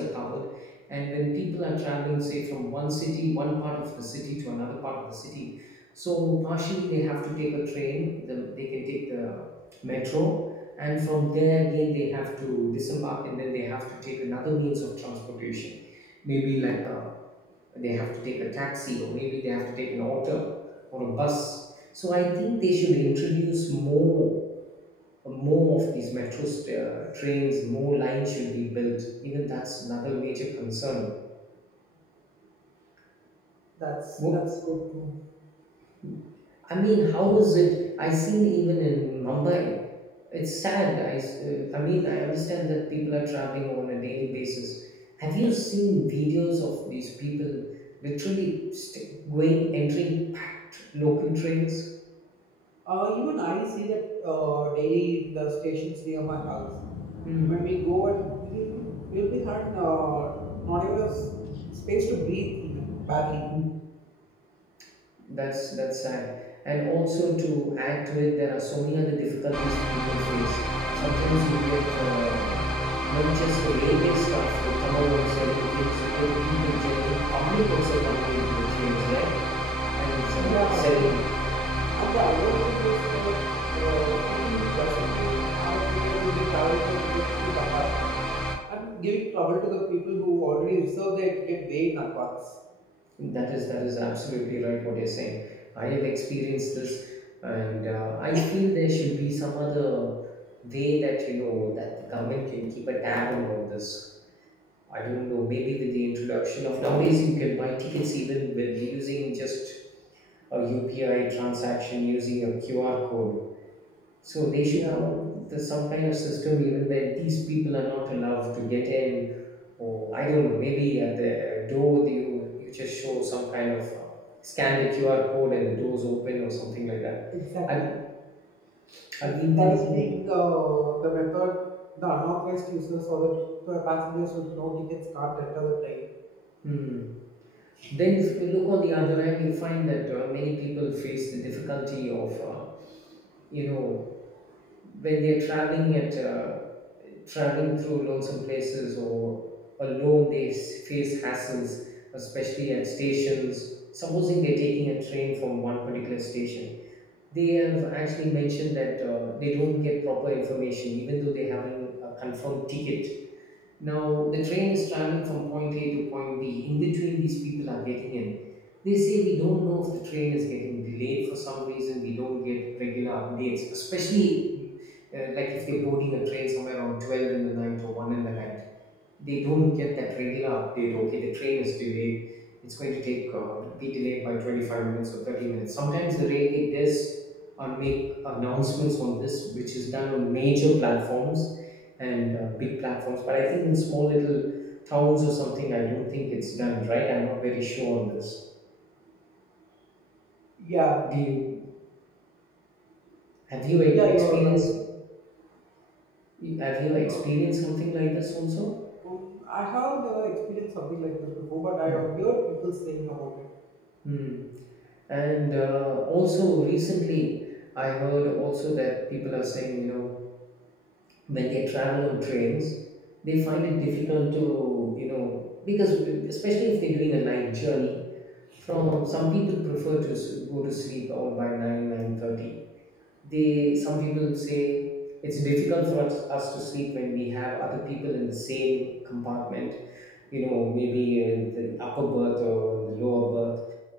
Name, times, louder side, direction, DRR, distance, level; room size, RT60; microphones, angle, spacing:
voice 1, 0.0-9.5 9.8-10.4 10.8-17.2 17.7-20.6 20.9-24.4 25.2-31.1 34.2-34.5 36.0-36.2 36.6-39.9 40.3-44.8 45.2-47.6 48.0-51.9 57.2-57.6 63.5-63.7 65.3-72.6 73.1-79.4 80.0-81.2 93.2-100.2 100.6-104.1 104.9-109.8 110.5-113.4 114.2-119.4 119.8-124.1 124.4-127.2 127.7-127.9 128.9-130.1 136.6-137.1 137.9-143.0 143.5-144.0 144.8-146.7 147.0-149.5 149.8-156.7 157.3-163.1 163.8-168.3 168.8-178.6 179.2-182.2 182.6-187.2 187.6-194.5 194.9-198.4 201.1-201.7 203.5-204.7 206.4-208.8 211.9-212.0 214.0-214.5 215.1-220.2 221.3-222.8 223.2-228.0 228.6-232.5 233.3-234.9 235.2-243.7, equal, 15° right, -3 dB, 0.8 m, -27 dB
voice 2, 34.3-35.1 52.9-56.7 57.5-60.4 60.6-61.2 61.9-63.4 80.4-81.1 81.9-83.3 83.7-88.1 88.7-92.3 98.3-98.4 114.6-115.1 127.3-127.9 129.2-131.5 132.0-133.4 133.7-136.0 137.8-137.9 200.6-201.0 203.9-204.7 207.0-207.2 209.0-213.3, right 2 dB, 60° right, -1 dB, 0.6 m, -27 dB
sound 1, 56.3-63.5, left 5 dB, 75° left, 0.4 m, -38 dB
sound 2, 69.5-88.6, equal, 5° left, 0.3 m, -28 dB
3.2 x 2.4 x 2.5 m, 1.2 s
cardioid pair, 110°, 17 cm